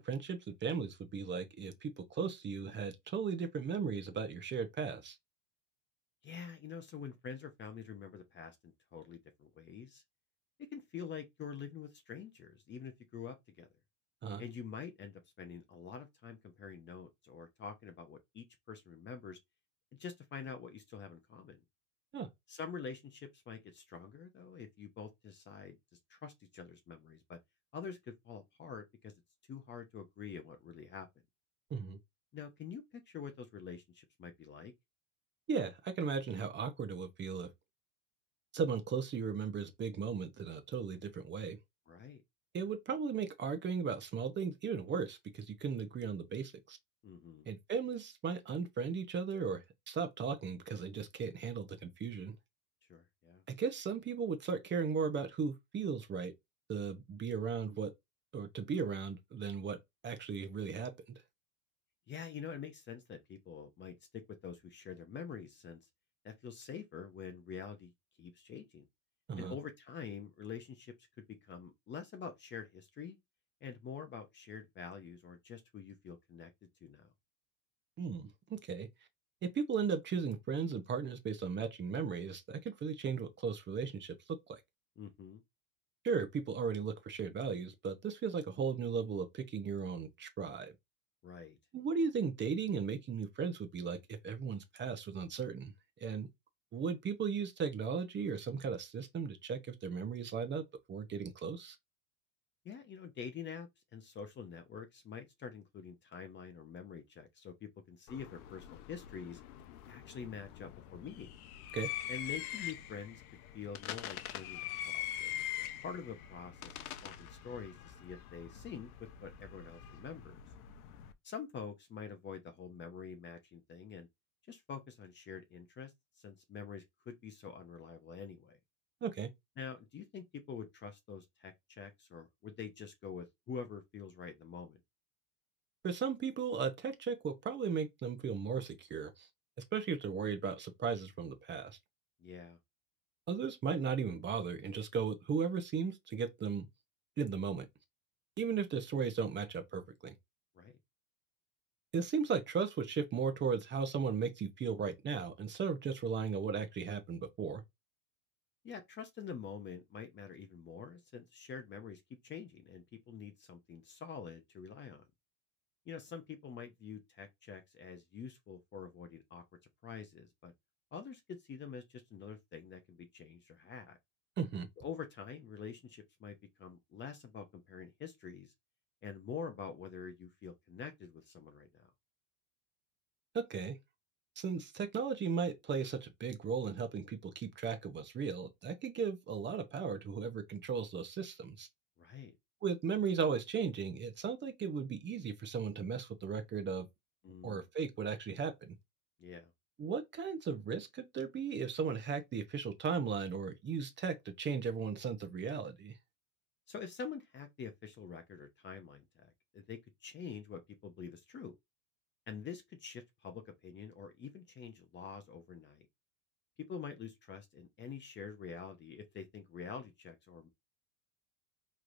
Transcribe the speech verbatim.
friendships and families would be like if people close to you had totally different memories about your shared past. Yeah, you know, so when friends or families remember the past in totally different ways, it can feel like you're living with strangers, even if you grew up together. Uh, And you might end up spending a lot of time comparing notes or talking about what each person remembers just to find out what you still have in common. huh, Some relationships might get stronger, though, if you both decide to trust each other's memories, but others could fall apart because it's too hard to agree on what really happened. hmm Now, can you picture what those relationships might be like? Yeah, I can imagine how awkward it would feel if someone close to you remembers big moments in a totally different way. Right. It would probably make arguing about small things even worse because you couldn't agree on the basics. hmm And families might unfriend each other or stop talking because they just can't handle the confusion. Sure. Yeah. I guess some people would start caring more about who feels right to be around what or to be around than what actually really happened. Yeah, you know, it makes sense that people might stick with those who share their memories since that feels safer when reality keeps changing. And Uh-huh. over time, relationships could become less about shared history and more about shared values or just who you feel connected to now. Hmm. Okay. If people end up choosing friends and partners based on matching memories, that could really change what close relationships look like. hmm Sure, people already look for shared values, but this feels like a whole new level of picking your own tribe. Right. What do you think dating and making new friends would be like if everyone's past was uncertain? And would people use technology or some kind of system to check if their memories line up before getting close? Yeah, you know, dating apps and social networks might start including timeline or memory checks so people can see if their personal histories actually match up before meeting. Okay. And making new friends could feel more like joining a club where part of the process is swapping stories to see if they sync with what everyone else remembers. Some folks might avoid the whole memory matching thing and just focus on shared interests since memories could be so unreliable anyway. Okay. Now, do you think people would trust those tech checks or would they just go with whoever feels right in the moment? For some people, a tech check will probably make them feel more secure, especially if they're worried about surprises from the past. Yeah. Others might not even bother and just go with whoever seems to get them in the moment, even if their stories don't match up perfectly. Right. It seems like trust would shift more towards how someone makes you feel right now instead of just relying on what actually happened before. Yeah, trust in the moment might matter even more since shared memories keep changing and people need something solid to rely on. You know, some people might view tech checks as useful for avoiding awkward surprises, but others could see them as just another thing that can be changed or hacked. hmm Over time, relationships might become less about comparing histories and more about whether you feel connected with someone right now. Okay. Since technology might play such a big role in helping people keep track of what's real, that could give a lot of power to whoever controls those systems. Right. With memories always changing, it sounds like it would be easy for someone to mess with the record of or Mm, fake what actually happened. yeah. What kinds of risk could there be if someone hacked the official timeline or used tech to change everyone's sense of reality? So, if someone hacked the official record or timeline tech, they could change what people believe is true. And this could shift public opinion or even change laws overnight. People might lose trust in any shared reality if they think reality checks or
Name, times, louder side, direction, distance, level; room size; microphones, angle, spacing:
voice 1, 0.0-5.2 14.2-14.4 22.1-22.3 31.7-32.0 35.5-37.5 38.5-41.6 42.5-46.8 47.5-52.3 53.5-56.3 56.7-57.9 58.3-59.8 60.0-60.9 69.3-69.5 78.0-78.9 79.4-84.6 86.0-90.7 91.7-95.7 96.0-96.3 96.7-101.8 111.7-111.9 129.0-129.3 135.8-139.3 139.7-141.8 143.3-146.7 147.2-147.7 148.4-150.1 151.9-157.6 174.4-174.7 183.3-183.8 184.4-191.7 192.6-196.9 197.4-198.7 199.8-205.9, right 6 dB, 25° right, 0.8 m, -36 dB
voice 2, 6.2-10.0 10.7-13.7 14.4-19.4 19.9-21.6 22.5-25.8 26.1-27.4 27.7-29.1 29.5-31.1 32.3-34.7 41.9-42.2 47.0-47.5 52.9-53.4 62.1-65.9 66.2-67.9 68.2-68.8 69.4-73.2 73.6-76.5 76.8-77.1 85.0-85.4 91.2-91.6 102.6-109.4 109.9-111.3 112.1-113.2 113.5-115.5 115.8-118.9 119.2-120.4 121.2-124.1 124.5-128.6 129.6-134.8 142.2-142.6 150.6-150.8 158.6-165.1 165.9-169.4 169.8-170.5 170.9-174.0 174.8-178.5 179.0-181.9 192.0-192.3 197.2-197.7 199.2-199.5 206.7-211.5 212.3-215.9 216.6-220.5, left 7 dB, 25° left, 0.6 m, -47 dB
sound 1, 108.1-121.1, left 12 dB, 70° left, 0.7 m, -44 dB
4.6 x 3.2 x 2.6 m
supercardioid pair, 115°, 45 cm